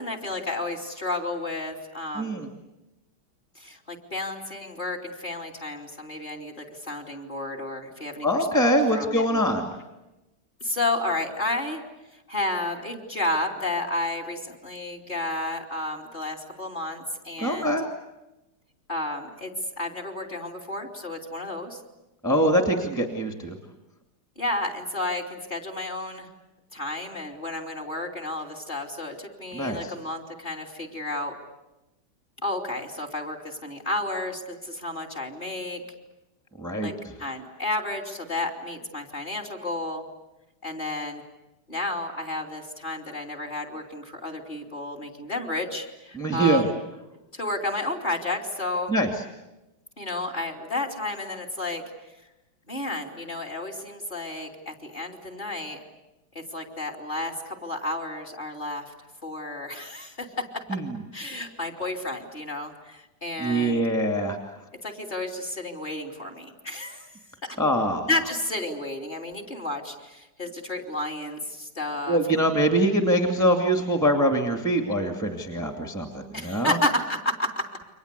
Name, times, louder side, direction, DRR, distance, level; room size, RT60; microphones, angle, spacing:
voice 1, 0.0-2.4 3.5-8.6 8.9-9.4 10.6-11.8 12.1-17.7 18.9-19.5 19.8-21.8 24.4-26.3 26.7-31.3 32.4-35.8 36.8-36.9 37.2-40.0 40.6-41.2 41.7-46.7 47.3-48.9 50.0-51.8 52.7-55.8 56.3-58.9 59.2-60.6 61.1-63.8 64.8-67.1 67.4-67.6 68.1-72.4 76.3-77.6, left 2 dB, 20° left, 4 dB, 3.2 m, -31 dB
voice 2, 2.2-2.5 8.2-9.7 17.4-17.9 22.2-23.5 29.5-29.8 36.6-36.9 46.1-46.7 48.9-49.1 60.7-60.8 63.4-64.4 67.6-68.1 72.1-76.8, right 1 dB, ahead, 4 dB, 2.2 m, -23 dB
29.5 x 24.5 x 8.3 m, 0.97 s
omnidirectional pair, 2.4 m